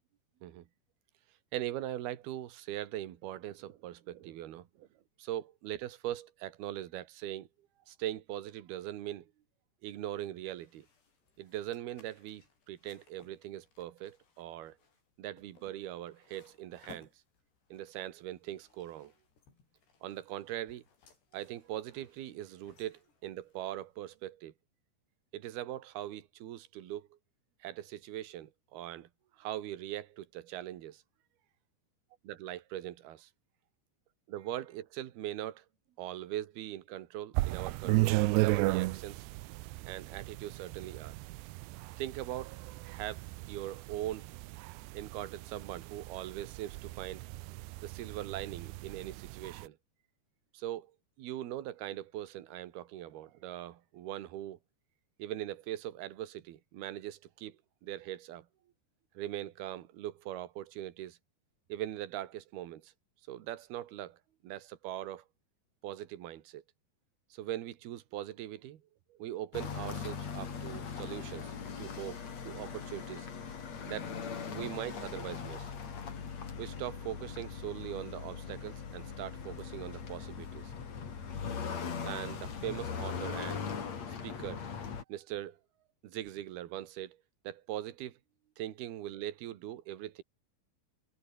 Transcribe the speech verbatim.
Mhm. And even I would like to share the importance of perspective, you know. So let us first acknowledge that saying staying positive doesn't mean ignoring reality. It doesn't mean that we pretend everything is perfect or that we bury our heads in the hands in the sands when things go wrong. On the contrary, I think positivity is rooted in the power of perspective. It is about how we choose to look at a situation and how we react to the challenges that life presents us. The world itself may not always be in control in our control, Into but living our room. reactions and attitudes certainly are. Think about have your own encountered someone who always seems to find the silver lining in any situation. So you know the kind of person I am talking about, the one who even in the face of adversity manages to keep their heads up, remain calm, look for opportunities even in the darkest moments. So that's not luck, that's the power of positive mindset. So when we choose positivity, we open ourselves up to solutions, to hope, to opportunities that we might otherwise miss. We stop focusing solely on the obstacles and start focusing on the possibilities. And the famous author and speaker, mister Zig Ziglar, once said that positive thinking will let you do everything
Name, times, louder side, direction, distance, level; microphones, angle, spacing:
voice 1, 1.5-4.9 5.2-7.5 7.9-9.3 9.8-10.9 11.4-14.8 15.2-17.1 17.7-19.1 20.0-20.8 21.3-24.5 25.3-27.1 27.6-29.1 29.4-31.0 32.4-33.3 34.3-35.7 36.0-39.3 39.8-41.2 42.0-42.5 42.8-43.2 43.5-44.3 44.9-47.3 47.8-49.8 50.5-50.9 51.2-54.6 55.2-58.5 59.2-61.2 61.7-62.9 63.3-65.2 65.8-66.6 67.3-68.8 69.1-73.3 73.9-74.1 74.5-75.7 76.6-80.7 82.0-83.7 84.2-84.7 85.1-85.6 86.0-87.2 87.5-88.2 88.6-90.2, right 13 dB, 70° right, 3.6 m, -41 dB
sound 1, 10.0-24.3, left 5 dB, 75° left, 8.9 m, -63 dB
sound 2, 37.3-49.7, right 20 dB, 85° right, 2.8 m, -35 dB
sound 3, 69.5-85.0, left 6 dB, 45° left, 3.9 m, -40 dB
omnidirectional pair, 4.8 m